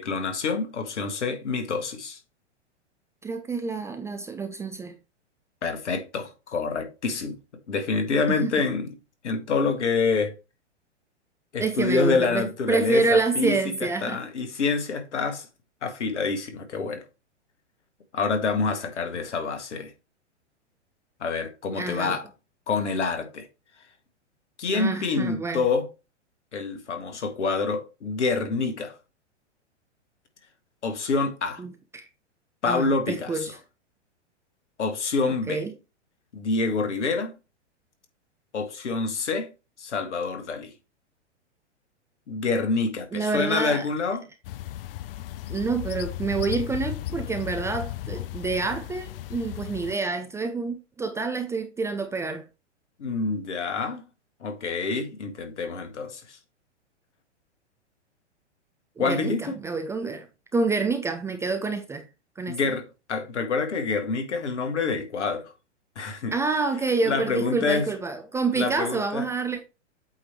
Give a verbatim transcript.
Clonación, opción C, mitosis. Creo que es la, la, la opción C. Perfecto, correctísimo. Definitivamente en, en todo lo que estudios de la naturaleza, la física ciencia. Está, y ciencia estás afiladísima, qué bueno. Ahora te vamos a sacar de esa base. A ver cómo Ajá. te va con el arte. ¿Quién Ajá, pintó bueno. el famoso cuadro Guernica? Opción A, Pablo ah, Picasso. Opción okay. B, Diego Rivera. Opción C, Salvador Dalí. Guernica, ¿te La suena verdad, de algún lado? No, pero me voy a ir con él porque en verdad de arte, pues ni idea. Esto es un total, la estoy tirando a pegar. Ya, ok, intentemos entonces. ¿Cuál Guernica, dijiste? Me voy con, con Guernica, me quedo con este. Con este. Guer, recuerda que Guernica es el nombre del cuadro. Ah, ok, yo la perdí, disculpa, es, disculpa. Con Picasso, pregunta, vamos a darle...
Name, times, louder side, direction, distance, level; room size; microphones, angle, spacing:
voice 1, 0.0-2.2 5.6-7.3 7.7-8.9 9.2-10.3 11.5-13.5 14.0-15.5 15.8-17.0 18.1-19.9 21.2-22.2 22.7-23.5 24.6-25.9 26.5-28.9 30.8-31.6 32.6-33.5 34.8-35.6 36.3-37.3 38.5-39.5 39.8-40.7 42.3-44.2 53.0-54.0 54.4-56.4 59.0-59.6 62.5-65.5 65.9-66.3 67.0-67.9 68.5-69.2, left 4 dB, 75° left, 1.6 m, -27 dB
voice 2, 3.2-5.0 8.4-8.5 11.6-14.2 21.8-22.2 24.7-25.6 31.6-32.1 32.6-33.6 35.5-35.7 43.1-43.9 45.5-52.4 59.0-60.3 60.5-62.1 62.4-62.6 66.3-69.7, right 4 dB, 10° right, 0.4 m, -27 dB
sound 1, 44.4-49.9, left 14 dB, 50° left, 0.5 m, -35 dB
8.2 x 3.2 x 4.3 m
hypercardioid pair, 110°, 36 cm